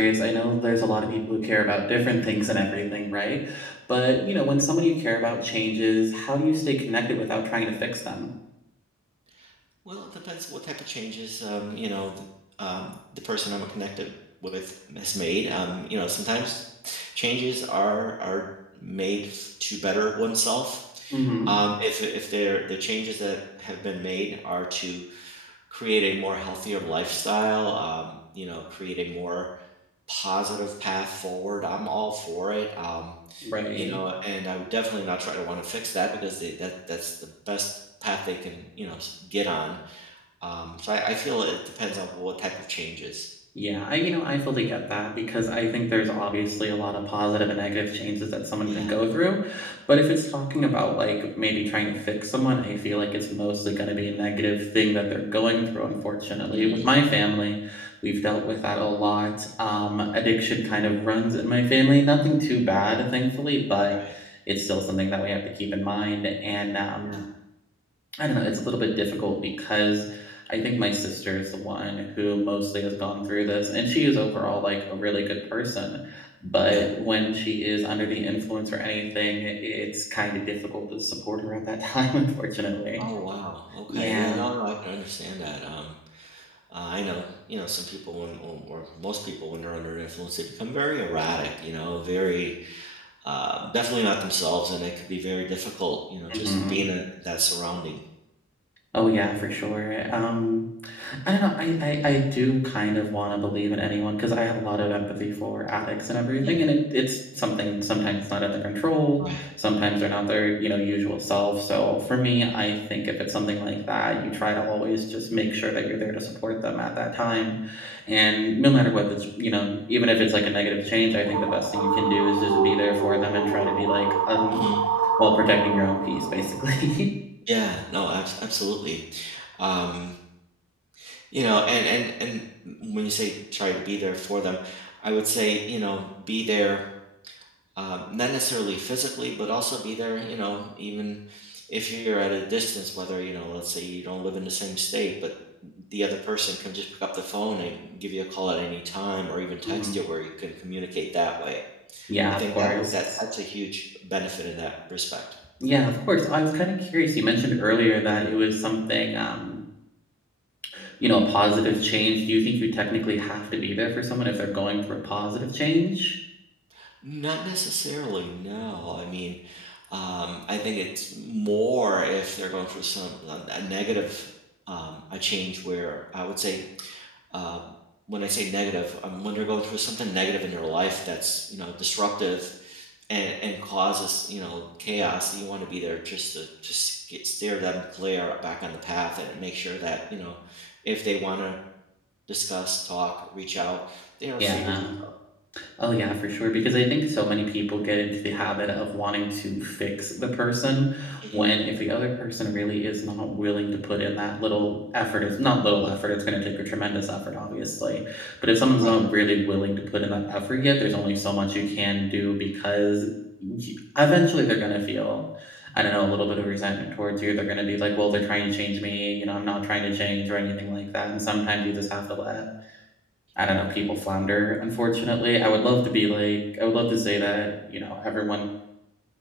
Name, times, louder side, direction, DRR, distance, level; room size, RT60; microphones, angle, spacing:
voice 1, 0.0-8.3 21.1-21.5 33.4-34.0 43.6-67.2 68.2-83.0 83.9-84.4 96.3-96.8 98.9-124.6 125.2-127.1 149.7-150.0 152.1-152.9 155.6-159.6 160.7-166.2 194.4-194.9 195.5-213.1 213.4-222.5 223.4-228.4, equal, 10° left, -1 dB, 2.0 m, -25 dB
voice 2, 9.9-12.3 12.6-14.1 14.4-18.5 18.8-29.7 30.1-37.7 38.0-43.3 48.7-48.9 56.5-56.9 62.7-63.0 63.9-64.1 67.0-67.2 76.6-76.8 83.0-98.0 106.4-106.6 109.2-109.4 117.9-118.0 124.5-124.8 127.5-130.2 131.0-136.9 137.2-137.5 137.8-145.3 145.6-146.9 147.1-151.6 151.9-152.1 152.4-155.2 166.7-174.3 174.7-177.6 178.1-191.6 192.3-195.1 201.2-201.5 208.8-208.9 218.0-218.3, right 2 dB, 30° right, 1 dB, 1.0 m, -29 dB
sound 1, 120.9-127.0, right 7 dB, 80° right, 0.5 m, -25 dB
11.5 x 5.7 x 6.7 m, 0.82 s
head